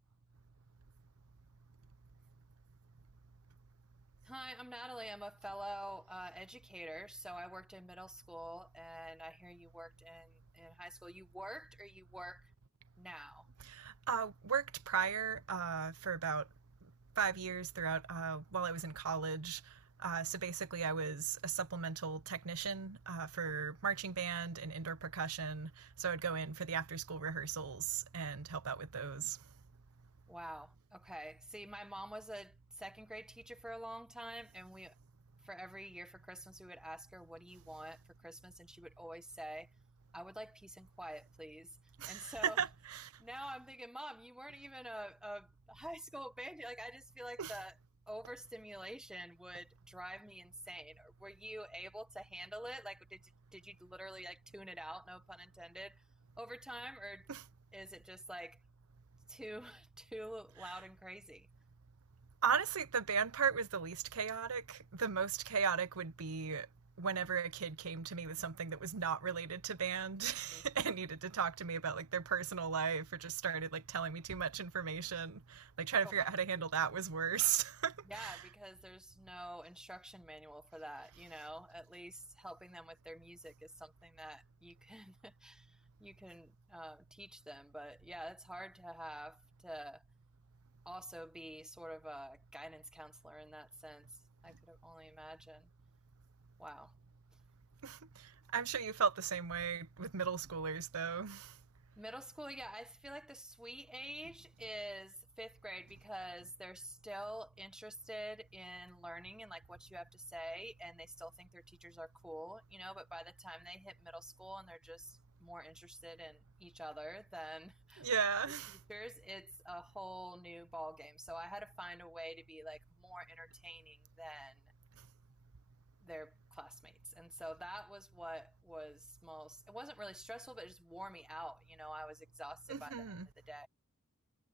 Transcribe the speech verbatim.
Hi, I'm Natalie. I'm a fellow uh, educator. So I worked in middle school, and I hear you worked in, in high school. You worked or you work now? Uh, worked prior uh, for about five years throughout uh, while I was in college. Uh, so basically, I was a supplemental technician uh, for marching band and indoor percussion. So I'd go in for the after-school rehearsals and help out with those. Wow. Okay. See, my mom was a second grade teacher for a long time, and we, for every year for Christmas, we would ask her, "What do you want for Christmas?" And she would always say, "I would like peace and quiet, please." And so now I'm thinking, Mom, you weren't even a, a high school band. Like, I just feel like the overstimulation would drive me insane. Were you able to handle it? Like, did you, did you literally like tune it out, no pun intended, over time, or is it just like too too loud and crazy? Honestly, the band part was the least chaotic. The most chaotic would be whenever a kid came to me with something that was not related to band and needed to talk to me about like their personal life or just started like telling me too much information. Like trying to figure out how to handle that was worse. Yeah, because there's no instruction manual for that, you know. At least helping them with their music is something that you can you can uh, teach them. But yeah, it's hard to have to also be sort of a guidance counselor in that sense. I could only imagine. Wow. I'm sure you felt the same way with middle schoolers, though. Middle school, yeah. I feel like the sweet age is fifth grade because they're still interested in learning and like what you have to say, and they still think their teachers are cool, you know, but by the time they hit middle school and they're just more interested in each other than yeah teachers, it's a whole new ball game. So I had to find a way to be like more entertaining than their classmates, and so that was what was most, it wasn't really stressful, but it just wore me out, you know. I was exhausted by the end of the day.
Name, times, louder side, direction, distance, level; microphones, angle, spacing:
voice 1, 4.2-12.5 13.0-13.5 30.3-34.9 35.4-39.7 40.1-41.7 42.1-42.6 43.2-47.8 48.1-53.2 53.5-56.0 56.4-57.3 57.7-58.6 59.3-61.5 70.5-70.6 76.0-76.1 78.1-90.0 90.8-94.1 94.4-95.7 96.6-96.9 102.0-118.1 118.9-124.6 126.0-133.1 133.5-133.7, right 1 dB, 5° right, 1.2 m, -48 dB
voice 2, 13.6-16.5 17.2-19.7 20.0-29.4 42.0-43.1 47.4-47.6 57.3-57.4 62.4-66.7 67.0-78.4 97.8-101.5 118.0-118.8 132.7-133.3, right 6 dB, 85° right, 0.8 m, -37 dB
head